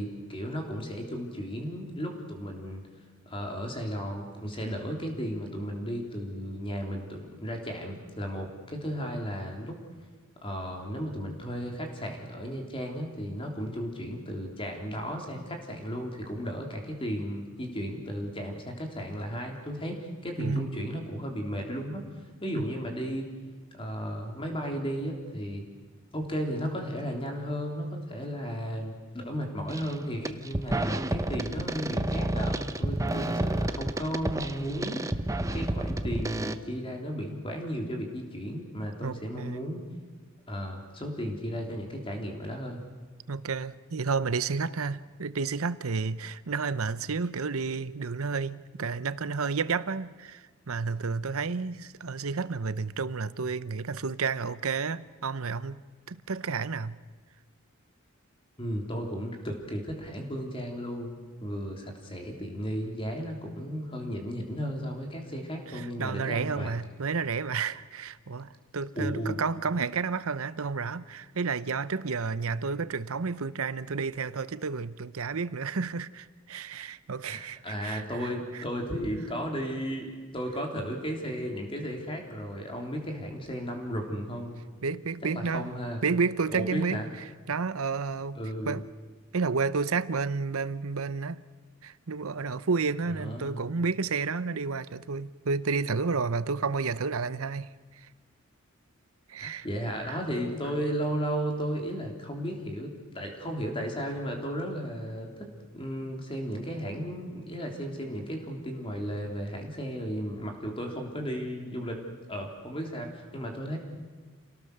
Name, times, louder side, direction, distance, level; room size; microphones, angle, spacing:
voice 1, 0.0-2.8 3.2-9.8 10.4-22.0 22.4-23.3 23.7-25.6 26.1-35.1 35.5-39.8 40.5-42.8 58.6-61.1 61.4-66.8 68.9-69.4 77.2-84.6 85.2-86.0 86.5-87.1 88.3-88.8 93.1-93.6 99.4-105.5 105.7-113.8, equal, 25° left, 3.4 m, -34 dB
voice 2, 20.4-20.9 22.6-22.7 39.0-39.7 43.3-55.8 56.1-57.0 65.7-78.6 84.8-85.7 86.0-87.0 87.5-88.4 88.6-88.8 89.3-91.4 91.8-98.1 99.3-99.7 100.0-100.2, right 4 dB, 80° right, 0.8 m, -31 dB
sound 1, 29.7-30.0 30.3-36.5, right 1 dB, 15° right, 0.7 m, -30 dB
27.5 x 18.5 x 6.7 m
head